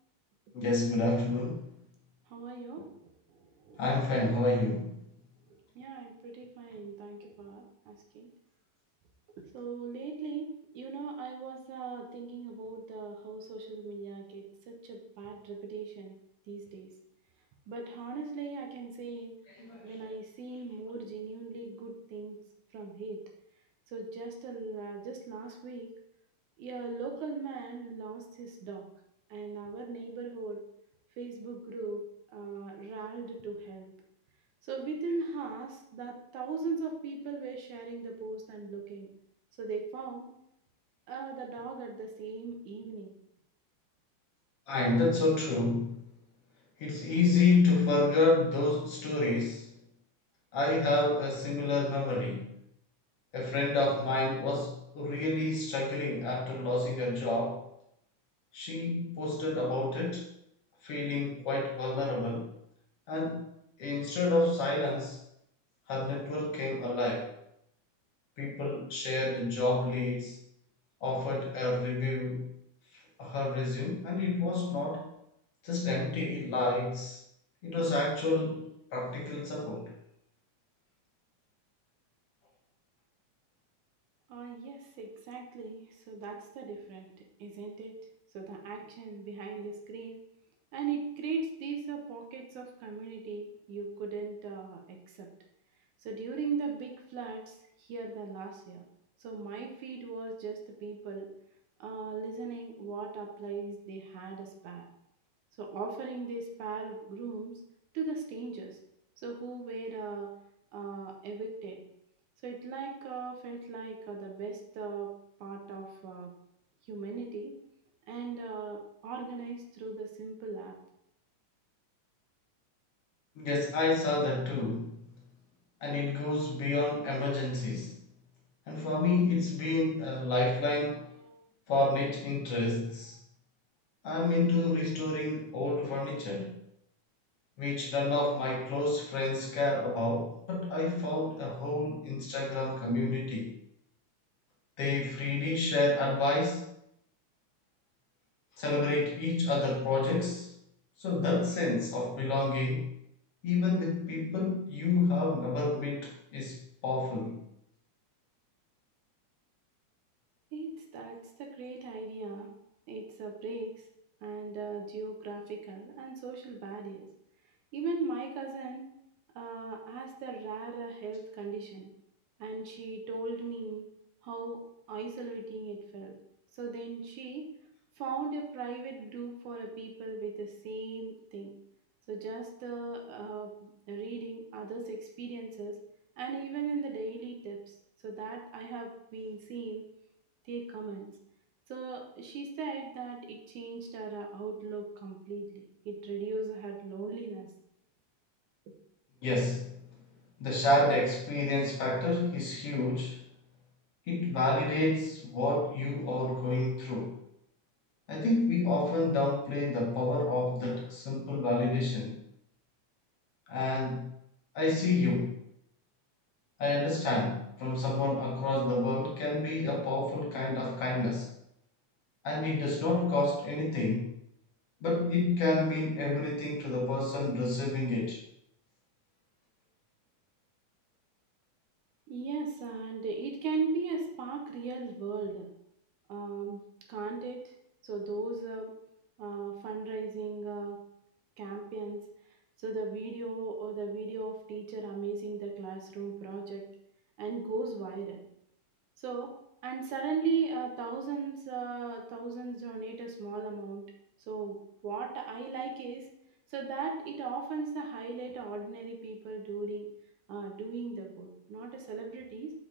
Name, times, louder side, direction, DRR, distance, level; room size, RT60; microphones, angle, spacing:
voice 1, 0.5-1.7 3.8-5.0 19.5-19.8 44.7-46.0 46.8-49.7 50.5-52.5 53.3-57.6 58.5-60.3 60.8-62.5 63.1-63.4 63.8-65.2 65.9-67.3 68.4-70.4 71.0-72.5 73.2-75.1 75.6-77.2 77.6-79.9 123.4-125.0 125.8-128.0 128.7-131.3 131.7-133.2 134.0-136.6 137.6-143.5 144.8-146.7 148.6-150.5 151.0-152.9 153.4-157.4 199.2-199.8 200.4-203.2 204.1-207.2 208.1-212.1 213.5-214.1 214.6-215.3 216.6-221.3 222.2-224.1 224.8-228.2, left 2 dB, 60° left, -2 dB, 1.9 m, -29 dB
voice 2, 2.3-3.8 5.8-8.3 9.4-16.2 16.5-16.9 17.7-19.3 19.8-22.4 22.7-23.2 23.9-25.9 26.6-28.9 29.3-30.6 31.2-32.0 32.3-33.9 34.7-39.1 39.6-40.3 41.1-43.2 84.3-87.1 87.4-87.9 88.3-90.2 90.7-95.3 96.1-97.5 97.8-98.8 99.2-101.3 101.8-104.9 105.6-107.6 107.9-108.8 109.2-110.3 110.7-111.8 112.4-115.1 115.4-116.3 116.9-117.5 118.1-120.8 160.5-162.5 162.9-163.8 164.2-167.1 167.7-168.9 169.4-171.9 172.4-173.9 174.2-176.1 176.5-177.5 178.0-181.5 182.1-185.8 186.2-187.6 188.0-189.8 190.5-191.1 191.7-197.5 232.1-235.5 236.1-236.6 236.9-237.5 237.8-238.7 239.2-240.8 241.4-242.1 242.6-246.6 247.2-248.2 249.0-249.3 249.6-253.8 254.3-254.6 254.8-256.1 256.5-259.9 260.3-262.5, right 4 dB, 80° right, 2 dB, 2.4 m, -38 dB
6.2 x 4.9 x 3.9 m, 0.76 s
omnidirectional pair, 3.5 m